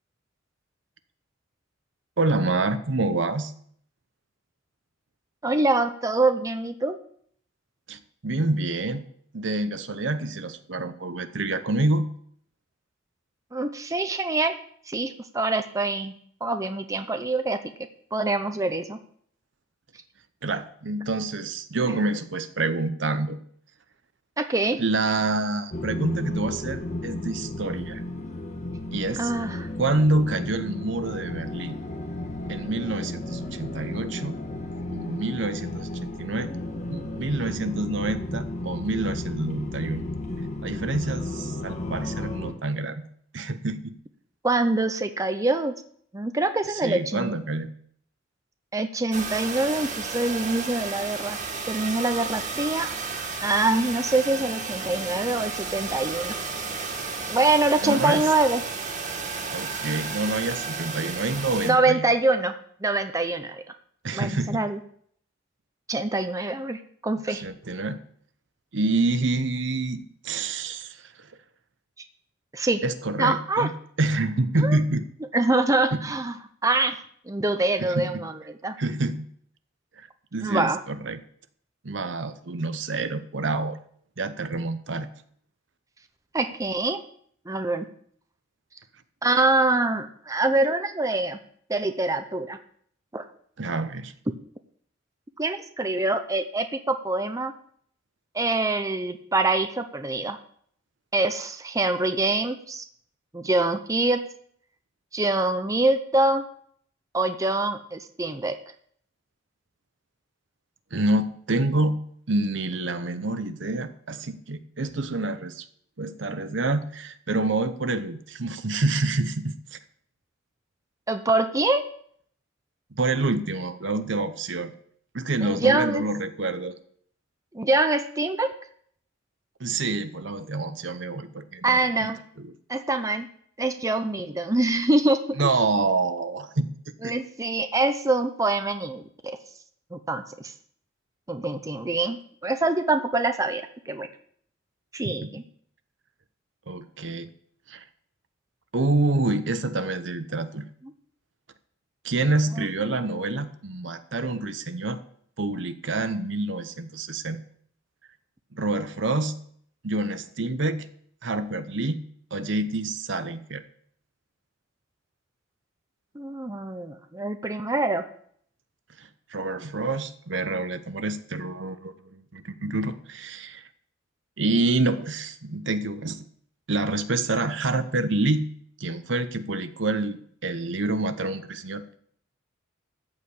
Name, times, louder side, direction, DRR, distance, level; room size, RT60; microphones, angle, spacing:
voice 1, 2.2-3.5 7.9-9.0 9.3-12.1 20.4-23.4 24.8-28.0 28.9-29.3 29.8-31.8 32.5-34.4 34.9-36.5 36.9-40.0 40.6-43.0 43.3-43.9 46.8-47.7 57.8-58.3 59.5-62.1 64.0-64.6 67.3-68.0 68.7-71.0 72.8-73.7 74.0-75.1 75.9-76.0 77.8-78.2 78.8-79.3 80.3-81.2 81.8-83.8 84.2-85.1 93.6-94.1 110.9-112.0 112.3-115.7 116.0-119.8 123.0-124.7 125.1-126.8 129.6-132.1 132.4-132.5 135.4-136.7 137.0-137.1 145.0-145.3 146.7-147.3 147.7-147.8 148.7-150.6 152.0-155.0 155.4-157.4 158.5-159.4 159.8-160.9 161.2-162.0 162.3-163.6 169.0-173.7 174.4-176.2 176.7-178.5 178.8-182.0, right 2 dB, 65° right, 11 dB, 0.8 m, -27 dB
voice 2, 5.4-7.0 13.5-14.6 14.9-16.2 16.4-17.6 18.1-19.0 24.4-24.8 29.2-29.7 44.4-45.7 46.1-47.4 48.7-51.4 51.7-52.9 53.4-56.4 57.3-58.6 61.6-62.5 62.8-63.6 64.1-64.8 65.9-67.4 72.5-72.8 73.2-73.7 74.6-74.8 75.3-76.3 76.6-78.3 78.6-78.8 80.4-80.8 86.3-87.0 87.5-87.9 89.2-91.4 91.7-92.6 93.1-93.3 95.4-97.5 98.3-100.4 101.1-102.8 103.3-104.2 105.1-106.4 107.1-108.5 121.1-121.8 125.4-126.0 127.5-128.5 131.6-132.2 132.7-133.3 133.6-135.6 137.0-139.0 139.9-140.2 141.3-144.1 144.9-145.4 152.6-152.7 166.1-168.0, right 2 dB, 15° right, 7 dB, 0.6 m, -24 dB
sound 1, 25.7-42.5, left 1 dB, 35° left, 1.7 m, -33 dB
sound 2, 49.1-61.7, right 4 dB, 40° right, 1.9 m, -33 dB
14.0 x 4.9 x 8.3 m, 0.62 s
head